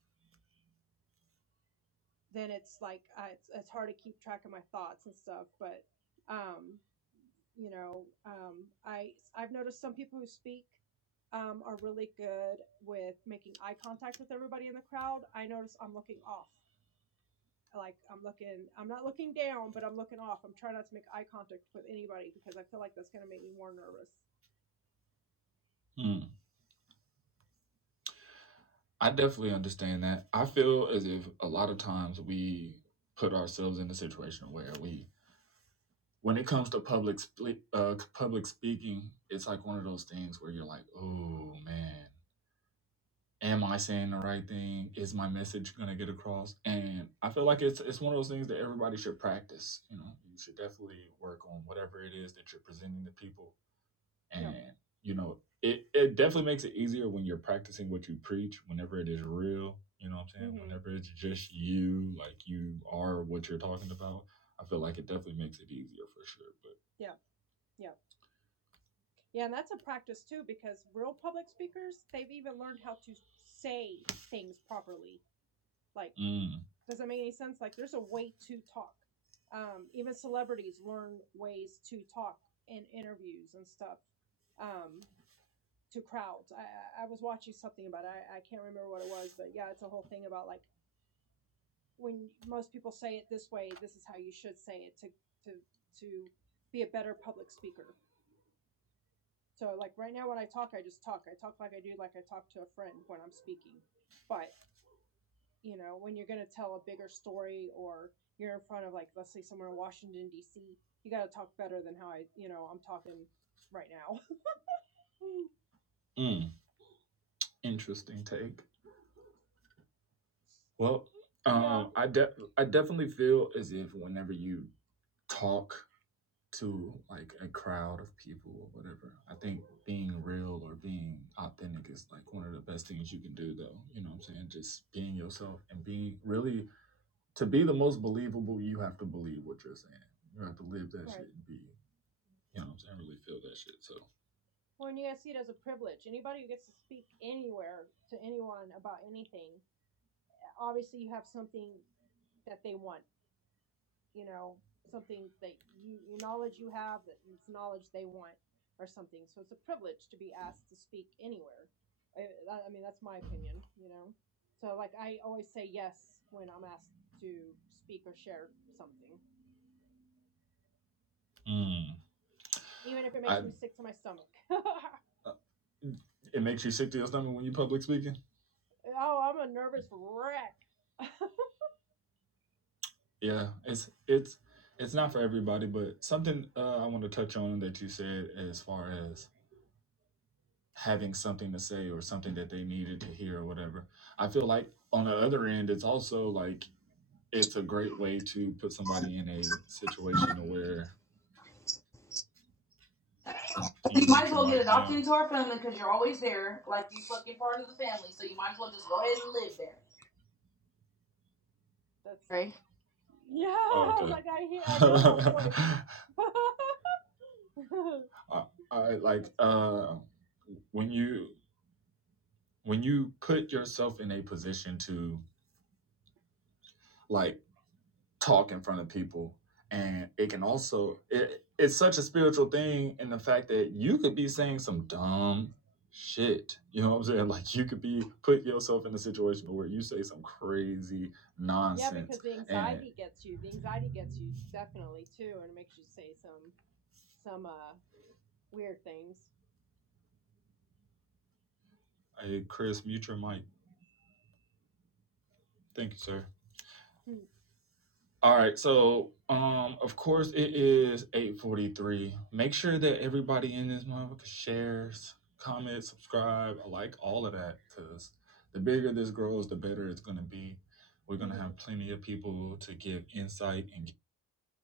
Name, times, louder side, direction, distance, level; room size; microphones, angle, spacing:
voice 1, 2.3-5.0 5.3-5.8 6.3-6.8 7.6-10.6 11.3-16.4 17.7-24.1 54.4-54.5 60.4-60.8 67.0-67.2 67.8-67.9 69.3-73.2 73.5-74.0 74.3-75.2 76.0-76.1 76.9-78.9 79.5-82.3 82.7-84.0 84.6-85.1 85.9-90.6 92.0-95.1 95.5-95.6 96.0-96.3 96.7-97.9 99.6-103.8 104.3-104.5 105.6-108.1 108.4-110.7 111.0-113.3 113.7-114.8 115.2-115.5 121.5-121.9 141.0-141.3 144.8-146.6 146.9-149.6 150.3-151.8 152.5-153.0 154.1-154.6 154.9-158.3 158.8-160.5 160.9-161.7 162.2-164.1 164.6-165.9 166.3-166.8 167.2-167.5 167.9-168.5 168.8-169.2 172.8-173.5 173.8-175.0 178.8-180.5 181.0-181.7 212.0-212.2 213.2-215.5 216.2-218.1 219.2-219.3 241.7-246.5 247.2-247.8 248.5-249.2 257.1-257.3 271.2-271.6, right 9 dB, 60° right, 0.6 m, -41 dB
voice 2, 29.0-32.7 33.2-35.0 36.2-42.1 43.4-50.1 50.6-53.5 54.3-54.7 55.0-55.3 55.6-59.7 60.0-64.2 64.7-66.3 76.2-76.6 116.2-116.5 117.6-118.5 120.8-121.0 121.4-124.7 125.3-125.8 126.5-129.0 129.3-129.6 129.9-136.7 137.4-139.7 140.4-141.6 142.6-144.0 163.2-163.3 171.5-172.0 172.5-172.9 173.3-173.5 175.8-176.0 176.3-178.2 183.2-184.3 184.8-189.2 190.8-194.7 194.9-196.6 197.3-200.9 203.9-204.9 213.7-214.1 214.6-216.0 218.3-218.4 218.7-220.0 220.5-221.3 222.6-225.2 227.1-227.4 228.2-229.3 229.7-235.5 235.9-236.4 236.7-241.1 241.4-242.0 242.5-242.8 243.5-243.9 244.2-244.4 252.2-253.4 255.8-256.2 256.7-256.8 258.2-265.1 265.4-268.1 268.5-270.5 271.1-273.9, right 4 dB, 30° right, 1.1 m, -33 dB
voice 3, 203.3-209.7 212.3-212.6, equal, 5° left, 0.5 m, -30 dB
3.2 x 2.6 x 3.8 m
supercardioid pair, 45°, 41 cm